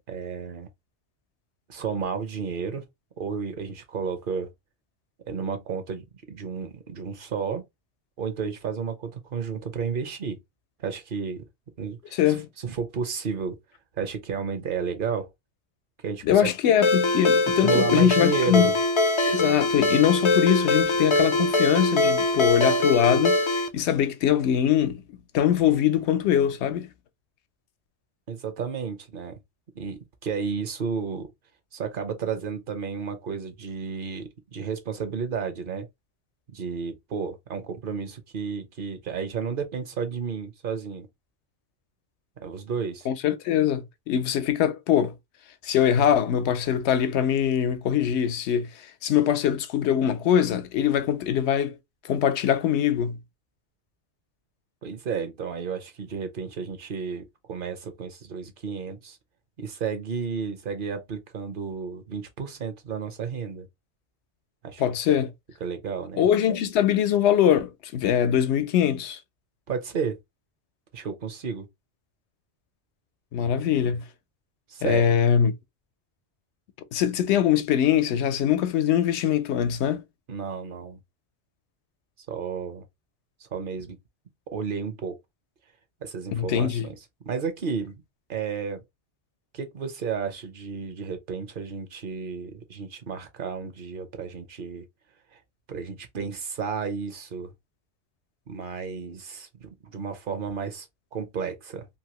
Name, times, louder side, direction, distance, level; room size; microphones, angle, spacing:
voice 1, 0.1-0.7 1.7-2.9 3.2-4.5 5.3-7.6 8.2-10.4 10.8-11.5 11.8-12.4 12.6-13.6 14.0-15.3 16.0-16.5 17.6-18.7 28.3-29.4 29.8-31.3 31.7-35.9 36.5-41.1 42.4-43.1 54.8-59.2 59.6-63.7 64.6-64.8 65.1-65.2 65.6-66.3 69.7-70.2 70.9-71.7 74.7-75.1 80.3-81.0 82.3-82.8 83.5-84.0 84.5-85.2 86.0-86.9 87.2-88.0 88.3-88.8 89.5-94.8 95.3-95.4 95.7-97.5 98.5-100.9 101.1-101.9, right 6 dB, 55° right, 0.8 m, -32 dB
voice 2, 12.1-12.5 16.2-18.7 19.2-25.0 25.3-26.9 43.1-45.1 45.6-51.8 52.1-53.2 64.8-65.3 66.2-69.2 73.3-74.0 74.8-75.5 76.9-80.0 86.3-86.9, left 9 dB, 85° left, 0.9 m, -22 dB
Ringtone, 16.8-23.7, left 2 dB, 45° left, 0.4 m, -22 dB
2.9 x 2.6 x 2.9 m
omnidirectional pair, 1.1 m